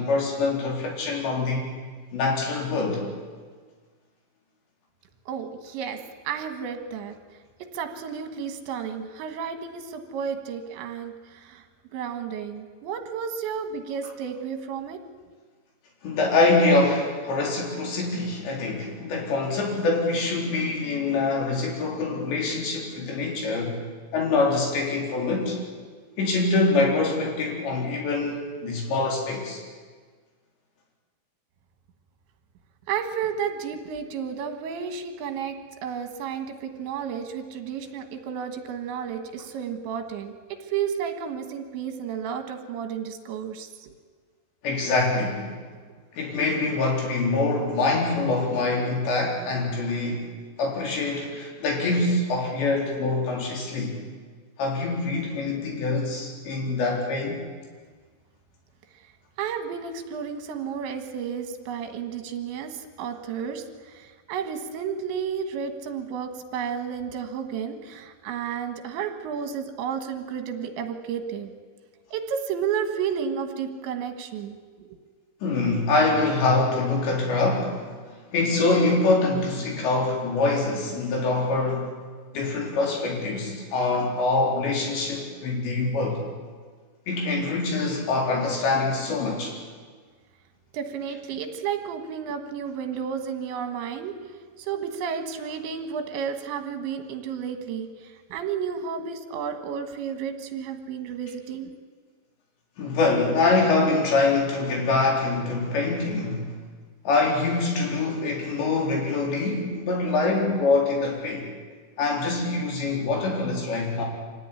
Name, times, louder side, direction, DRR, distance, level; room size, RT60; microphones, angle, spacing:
voice 1, 0.0-1.7 2.1-3.0 16.0-23.8 24.1-25.6 26.2-29.6 44.6-45.5 46.1-50.3 50.6-54.0 54.6-57.4 75.4-77.9 78.3-82.0 82.3-86.2 87.1-89.6 102.8-106.6 107.1-111.5 112.0-114.1, left 3 dB, 75° left, 0 dB, 6.3 m, -24 dB
voice 2, 5.3-6.0 6.3-7.2 7.7-11.6 11.9-15.0 32.9-35.6 35.8-44.0 59.4-71.5 72.1-75.0 90.7-94.2 94.6-101.7, right 7 dB, 80° right, 7 dB, 4.1 m, -32 dB
25.5 x 17.0 x 9.9 m, 1.5 s
omnidirectional pair, 5.2 m